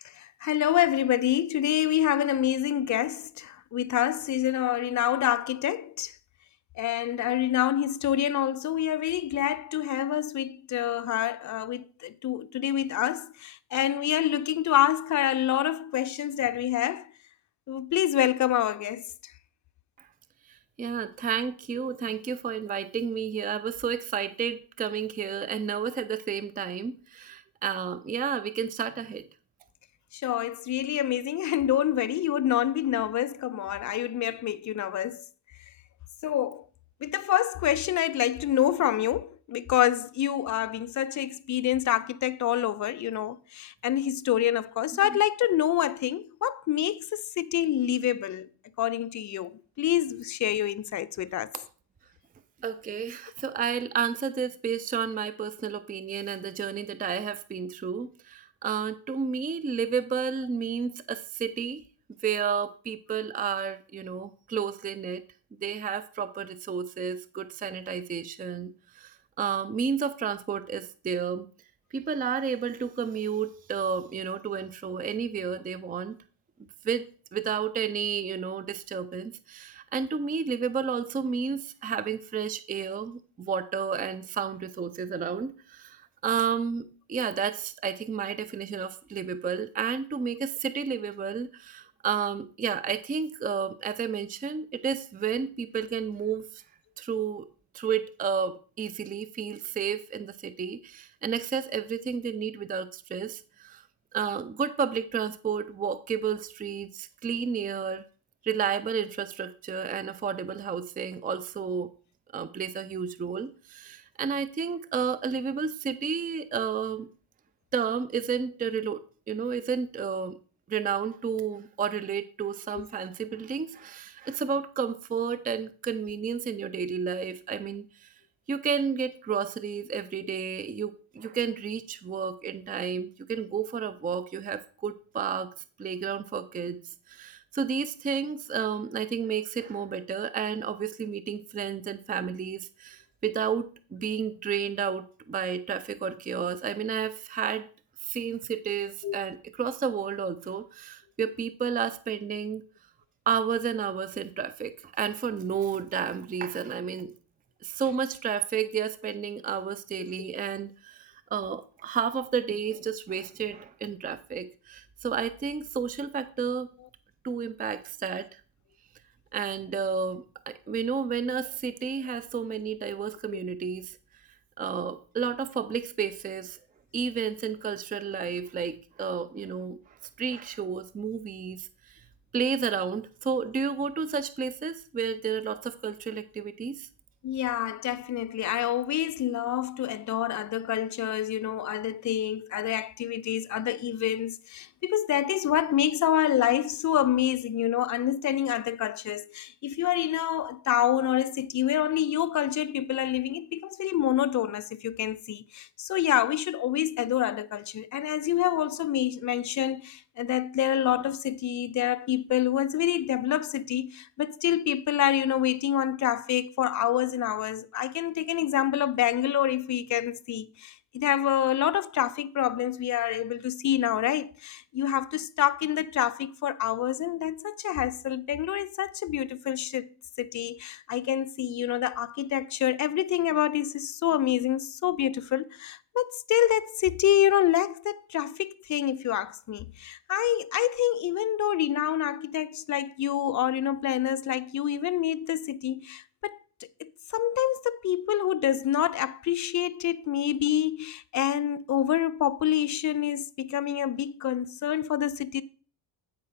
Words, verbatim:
Hello, everybody. Today we have an amazing guest with us. He's a renowned architect and a renowned historian. Also, we are very glad to have us with uh, her uh, with to, today with us, and we are looking to ask her a lot of questions that we have. Please welcome our guest. Yeah, thank you. Thank you for inviting me here. I was so excited coming here and nervous at the same time. Um, yeah, we can start ahead. Sure, it's really amazing, and don't worry, you would not be nervous. Come on, I would not make you nervous. So, with the first question, I'd like to know from you because you are being such an experienced architect all over, you know, and historian, of course. So, I'd like to know a thing. What makes a city livable according to you? Please share your insights with us. Okay, so I'll answer this based on my personal opinion and the journey that I have been through. Uh, to me, livable means a city where people are, you know, closely knit. They have proper resources, good sanitization, uh, means of transport is there. People are able to commute, uh, you know, to and fro anywhere they want with without any, you know, disturbance. And to me, livable also means having fresh air, water, and sound resources around. Um, yeah, that's I think my definition of livable. And to make a city livable, um, yeah, I think um, as I mentioned, it is when people can move through through it uh, easily, feel safe in the city, and access everything they need without stress. Uh, good public transport, walkable streets, clean air, reliable infrastructure, and affordable housing also uh, plays a huge role. And I think uh, a livable city uh, term isn't uh, relo- you know isn't uh, renowned to or relate to some fancy buildings. It's about comfort and convenience in your daily life. I mean, you can get groceries every day, you you can reach work in time, you can go for a walk, you have good parks, playground for kids. So these things, um, I think, makes it more better. And obviously meeting friends and families without being drained out by traffic or chaos. I mean, I have had seen cities and across the world also where people are spending hours and hours in traffic and for no damn reason. I mean, so much traffic, they are spending hours daily, and uh, half of the day is just wasted in traffic. So I think social factor too impacts that. And uh, I- we know when a city has so many diverse communities, uh, a lot of public spaces, events, and cultural life like uh, you know street shows, movies, plays around. So, do you go to such places where there are lots of cultural activities? Yeah, definitely. I always love to adore other cultures, you know, other things, other activities, other events, because that is what makes our life so amazing, you know, understanding other cultures. If you are in a town or a city where only your cultured people are living, it becomes very monotonous, if you can see. So, yeah, we should always adore other culture. And as you have also ma- mentioned, uh, that there are a lot of city, there are people who are very developed city, but still people are you know waiting on traffic for hours and hours. I can take an example of Bangalore. If we can see, it have a lot of traffic problems we are able to see now, right? You have to stuck in the traffic for hours, and that's such a hassle. Bangalore is such a beautiful shit city. I can see you know the architecture, everything about it is so amazing, so beautiful, but still that city you know lacks that traffic thing, if you ask me. I I think even though renowned architects like you or you know planners like you even made the city, but it's sometimes the people who does not appreciate it maybe, and overpopulation is becoming a big concern for the city.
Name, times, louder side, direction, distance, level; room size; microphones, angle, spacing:
voice 1, 0.2-6.2 6.8-17.1 17.7-19.3 30.1-35.2 36.2-36.7 37.0-48.5 48.8-51.5 122.7-122.9 149.0-149.2 160.2-160.3 173.3-173.4 187.2-229.9 230.2-246.4 246.8-255.4, left 12 dB, 40° left, 0.6 m, -27 dB
voice 2, 20.5-29.2 45.0-45.2 51.5-51.7 52.6-61.8 62.2-65.2 65.6-71.5 71.9-76.2 76.8-77.1 77.3-96.6 97.0-97.5 97.7-103.8 104.1-108.1 108.4-111.9 112.3-117.1 117.7-120.4 120.7-128.1 128.5-135.5 135.8-136.8 137.1-147.7 148.0-152.6 153.3-157.1 157.6-166.7 167.2-168.4 169.3-174.0 174.6-176.6 176.9-179.8 180.2-182.0 182.3-186.9, right 7 dB, 20° right, 0.5 m, -31 dB
8.8 x 4.8 x 5.8 m
cardioid pair, 95°, 44 cm